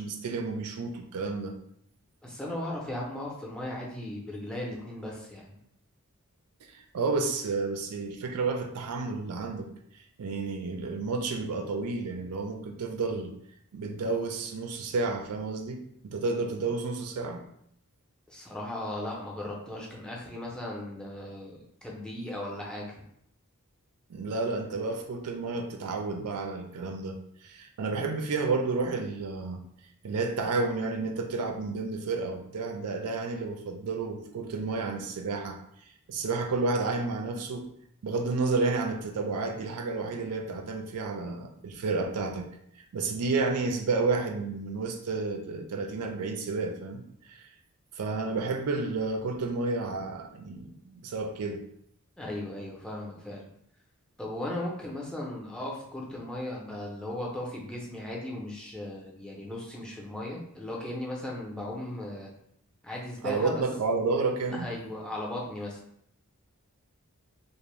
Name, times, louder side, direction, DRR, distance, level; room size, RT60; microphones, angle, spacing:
voice 1, 0.0-1.6 6.6-9.7 10.2-13.3 13.7-17.4 24.1-29.6 30.0-35.6 36.1-37.7 38.0-42.5 42.9-47.4 48.0-51.6 63.2-64.7, right 3 dB, 85° right, 4 dB, 0.4 m, -31 dB
voice 2, 2.2-5.5 18.3-23.0 52.2-53.5 54.2-62.3 62.8-63.6 64.6-65.8, left 1 dB, 5° left, -3 dB, 0.5 m, -37 dB
2.5 x 2.0 x 3.0 m, 0.72 s
head